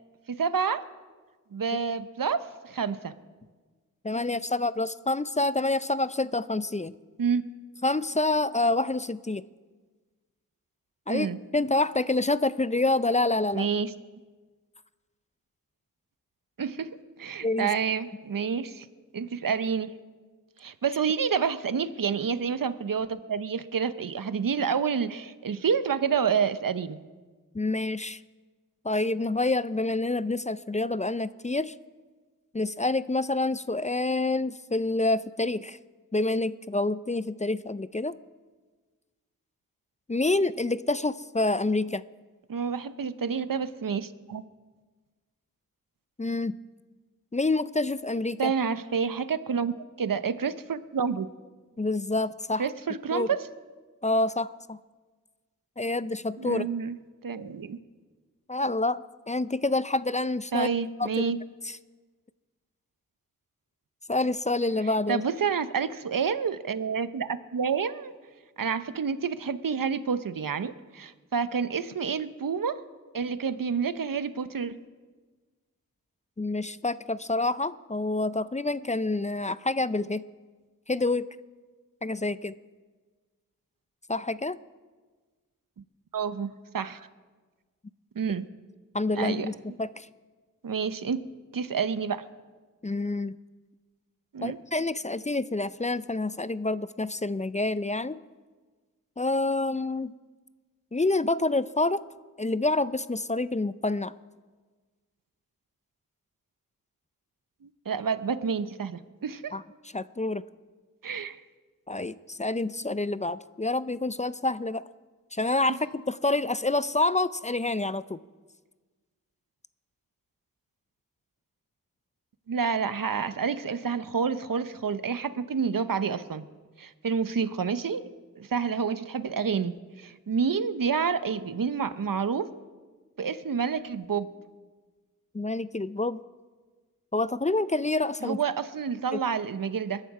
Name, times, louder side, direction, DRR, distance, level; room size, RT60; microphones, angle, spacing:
voice 1, 0.3-0.8 1.5-3.1 7.2-7.5 11.1-11.4 13.5-13.9 16.6-16.9 17.2-18.9 19.1-19.9 20.6-27.0 42.5-44.4 48.4-49.7 50.0-51.3 52.6-53.5 56.4-57.0 57.2-57.8 60.5-61.4 65.1-68.1 68.6-72.8 73.1-74.8 86.1-87.1 88.2-88.5 89.1-89.5 90.6-91.2 91.5-92.2 94.3-94.6 107.6-109.5 111.0-111.4 115.7-115.8 122.5-126.4 126.8-128.0 128.4-132.5 133.2-134.3 138.2-140.0, right 6 dB, 80° right, 13 dB, 0.7 m, -29 dB
voice 2, 4.0-6.9 7.8-9.4 11.1-11.3 11.5-13.7 17.4-17.7 27.5-28.2 28.8-31.7 32.5-35.8 36.1-38.2 40.1-42.0 46.2-46.6 47.3-48.5 51.8-52.7 53.1-53.3 54.0-54.8 55.8-56.7 58.5-60.7 61.0-61.2 61.7-61.8 64.1-65.2 76.4-80.2 80.9-81.3 82.0-82.5 84.1-84.6 88.9-90.1 92.8-93.4 94.4-98.2 99.2-100.1 100.9-102.0 102.4-104.1 109.5-109.6 109.9-110.4 111.9-114.8 115.3-115.8 116.1-118.2 135.3-136.2 137.1-138.4 139.1-139.2, left 2 dB, 20° left, 16 dB, 0.4 m, -27 dB
21.0 x 11.0 x 4.8 m, 1.4 s
wide cardioid pair, 45°, 33 cm